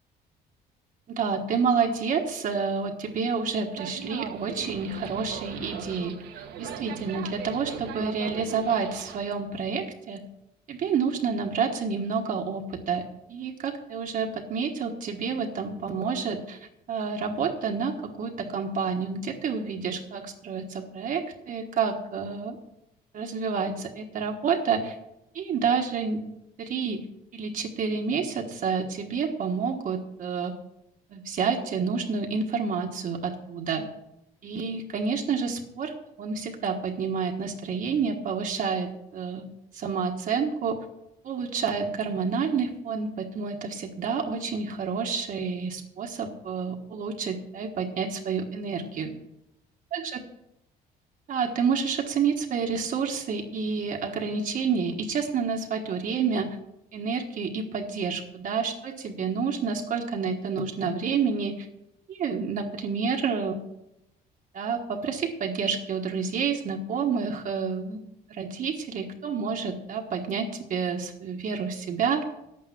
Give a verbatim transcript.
Да, ты молодец, э, вот тебе уже пришли очень хорошие идеи. Действительно, для того, чтобы реализовать в своем проекте, тебе нужно набраться немного опыта. И, как ты уже подметил, тебе в этом поможет э, работа на какую-то компанию, где ты увидишь, как строятся проекты, как э, развивается эта работа, и даже три или четыре месяца тебе помогут э, взять нужную информацию оттуда. И, конечно же, спорт, он всегда поднимает настроение, повышает э, самооценку, улучшает гормональный фон, поэтому это всегда очень хороший способ э, улучшить, да, и поднять свою энергию. Также да, ты можешь оценить свои ресурсы и ограничения и честно назвать время, энергию и поддержку, да, что тебе нужно, сколько на это нужно времени. И, например, э, да, попросить поддержки у друзей, знакомых, э, родителей, кто может, да, поднять тебе свою веру в себя,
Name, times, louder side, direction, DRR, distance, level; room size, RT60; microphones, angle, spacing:
voice 1, 1.1-10.2 10.7-16.6 16.9-22.6 23.1-25.0 25.3-26.2 26.6-27.1 27.3-30.5 31.1-33.9 34.4-39.4 39.7-40.8 41.2-49.1 49.9-50.2 51.3-56.6 56.9-61.7 62.1-63.6 64.5-68.0 68.3-72.2, right 5 dB, 55° right, 1 dB, 1.4 m, -29 dB
sound 1, 3.8-9.2, right 7 dB, 75° right, 1.3 m, -39 dB
10.5 x 8.7 x 6.0 m, 0.86 s
cardioid pair, 110°, 17 cm